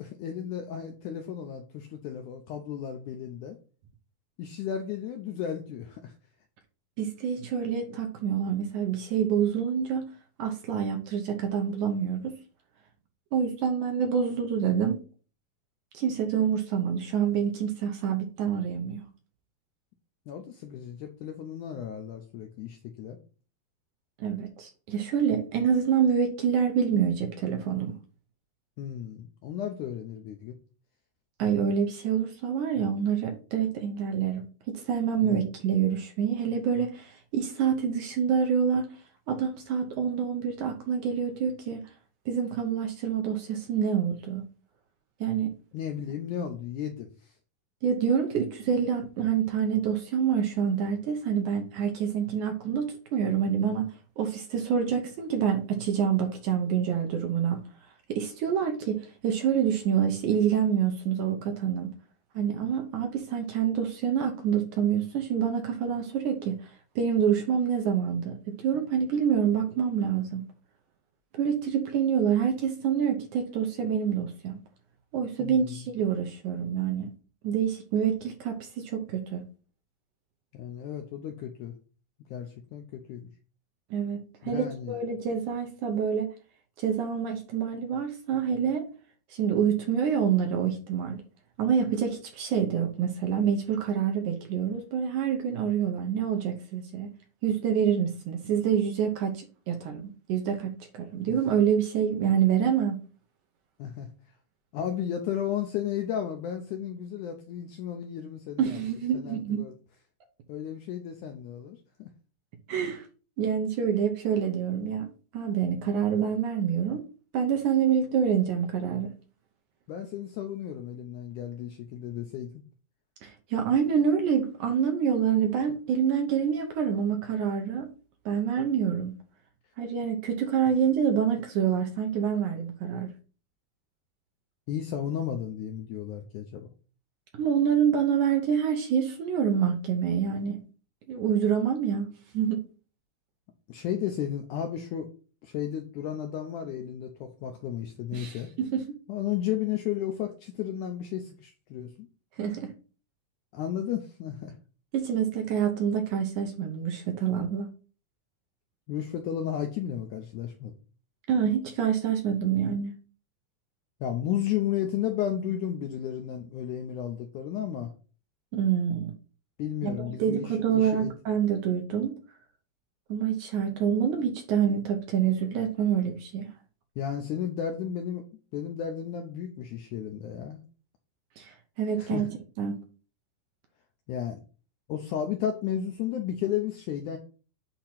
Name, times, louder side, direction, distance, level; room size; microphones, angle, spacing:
voice 1, 0.0-3.6 4.4-6.1 20.3-23.2 28.8-30.6 35.2-35.5 45.7-47.3 75.4-75.8 80.5-81.7 82.3-83.3 84.4-85.0 101.3-101.4 103.8-104.1 104.7-108.8 109.1-109.7 110.5-112.1 119.9-122.6 134.7-136.7 143.7-145.1 145.4-148.5 149.1-152.1 153.5-154.5 158.9-160.7 164.0-167.9 169.6-171.1 177.0-178.3 178.5-180.6 182.0-182.3 184.1-184.4 184.9-187.2, left 10 dB, 80° left, 1.8 m, -33 dB
voice 2, 7.0-10.1 10.4-12.4 13.3-15.0 15.9-19.0 24.2-28.0 31.4-38.9 39.3-41.8 42.3-44.4 45.2-45.5 47.8-57.6 58.1-61.9 62.4-66.6 67.0-70.4 71.4-74.6 75.1-77.1 77.4-79.4 83.9-86.3 86.8-88.9 89.3-91.2 91.6-97.1 97.4-103.0 108.6-109.6 112.7-113.1 113.4-117.0 117.3-119.1 123.2-127.9 128.3-129.1 129.8-133.1 137.3-140.6 141.1-142.1 142.3-142.6 148.1-149.0 152.4-152.7 154.9-157.7 161.3-163.0 168.5-169.1 169.8-172.2 173.1-176.5 181.4-182.3 182.6-182.8, right 8 dB, 70° right, 2.1 m, -27 dB
8.5 x 2.9 x 5.7 m
omnidirectional pair, 4.3 m